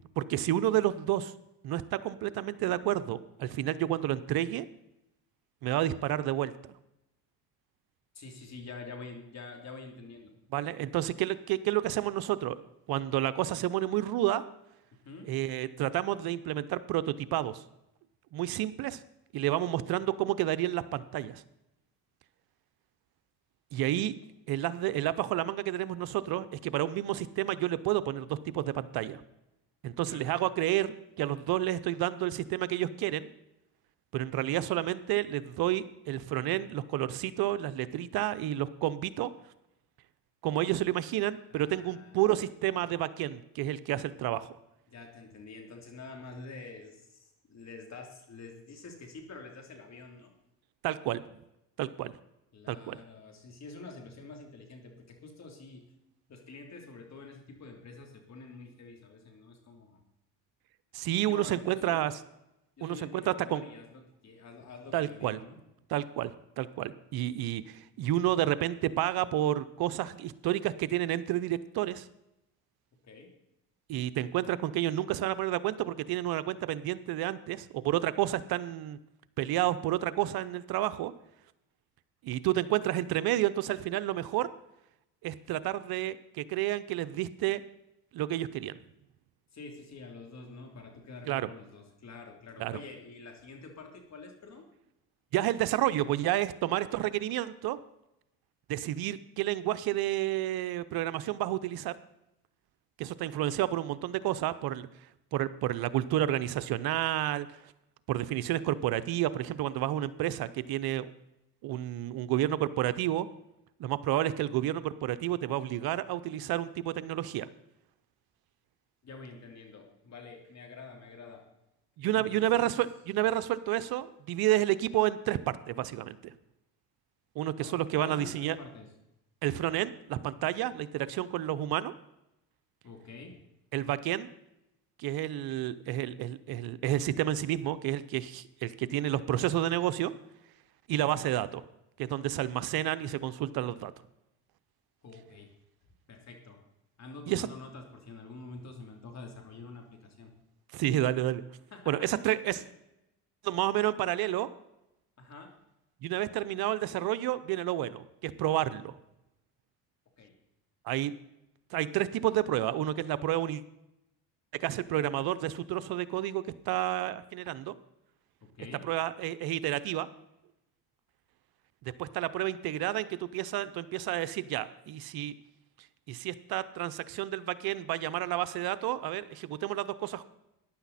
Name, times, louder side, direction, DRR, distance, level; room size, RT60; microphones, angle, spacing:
voice 1, 0.2-1.3 1.6-4.7 5.6-6.7 10.5-12.6 12.9-14.4 15.2-17.6 18.3-19.0 19.3-21.4 23.7-24.1 24.5-29.2 29.8-33.3 34.1-39.3 40.4-44.6 50.8-51.2 51.8-52.1 52.7-53.0 60.9-62.1 62.8-63.6 64.9-65.4 65.9-66.3 66.6-72.1 73.9-79.0 79.4-81.1 82.2-84.5 85.2-87.6 88.1-88.8 91.3-91.5 92.6-92.8 95.3-97.8 98.7-101.9 103.0-104.9 105.3-107.7 108.1-111.1 111.6-113.3 113.8-117.5 122.0-126.3 127.4-128.6 129.4-131.9 133.7-134.3 135.0-140.1 140.9-141.6 142.0-143.9 147.3-147.5 150.7-151.4 151.9-152.6 153.4-154.5 156.0-158.9 160.8-161.1 161.7-163.6 164.6-167.7 168.8-170.1 172.0-175.3 176.1-180.2, right 14 dB, 65° right, 14 dB, 0.8 m, -30 dB
voice 2, 8.2-10.4 15.0-15.3 30.1-30.3 41.5-42.3 44.9-50.3 52.5-55.9 56.3-60.0 61.2-62.1 62.8-65.6 73.0-73.3 89.5-94.7 119.0-121.5 122.1-122.7 127.6-128.9 132.8-133.4 145.0-145.5 146.1-146.6 147.0-150.3 151.7-152.1 152.5-152.6 155.2-155.6 160.2-160.3 168.4-168.8, left 3 dB, 40° left, 3 dB, 3.3 m, -47 dB
14.5 x 10.5 x 4.2 m, 0.87 s
supercardioid pair, 95°, 40 cm